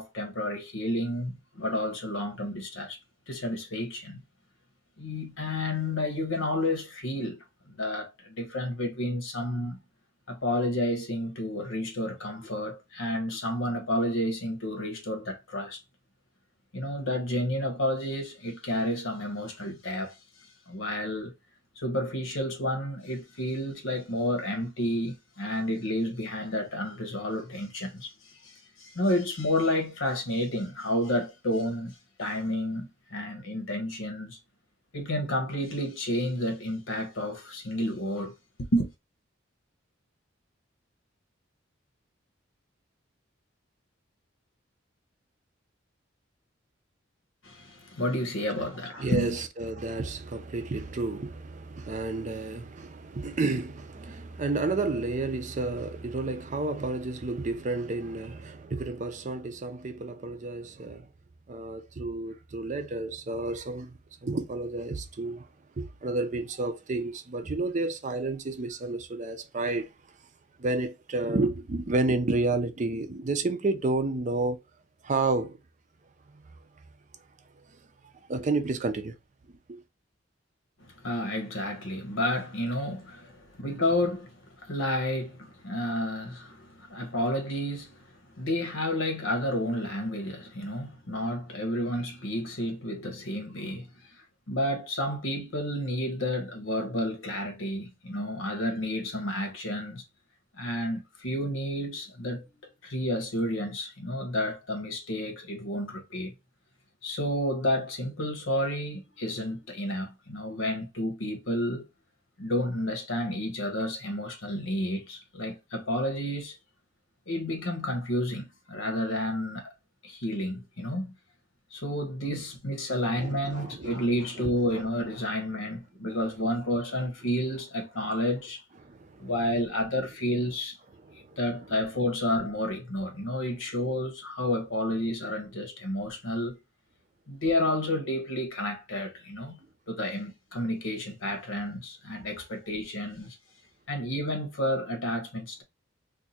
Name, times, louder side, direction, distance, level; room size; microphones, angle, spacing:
voice 1, 0.0-3.0 3.3-4.2 5.0-9.8 10.3-15.8 16.7-20.1 20.7-21.3 21.8-28.1 28.4-34.4 34.9-38.3 38.7-38.9 47.4-49.4 80.8-88.1 88.3-93.9 94.2-100.0 100.6-106.3 107.0-111.9 112.4-116.6 117.3-119.7 120.0-121.1 121.7-128.6 129.2-130.8 131.4-136.6 137.3-139.6 139.9-143.4 143.9-145.6, left 1 dB, 85° left, 1.0 m, -30 dB
voice 2, 49.0-61.1 61.5-65.5 65.8-69.9 70.6-74.6 75.0-75.6 76.3-76.4 77.7-77.8 78.3-79.1 79.5-79.8 123.2-124.1 124.4-124.5 128.8-129.3 131.1-131.4, right 2 dB, 40° right, 0.5 m, -31 dB
2.6 x 2.4 x 4.0 m
head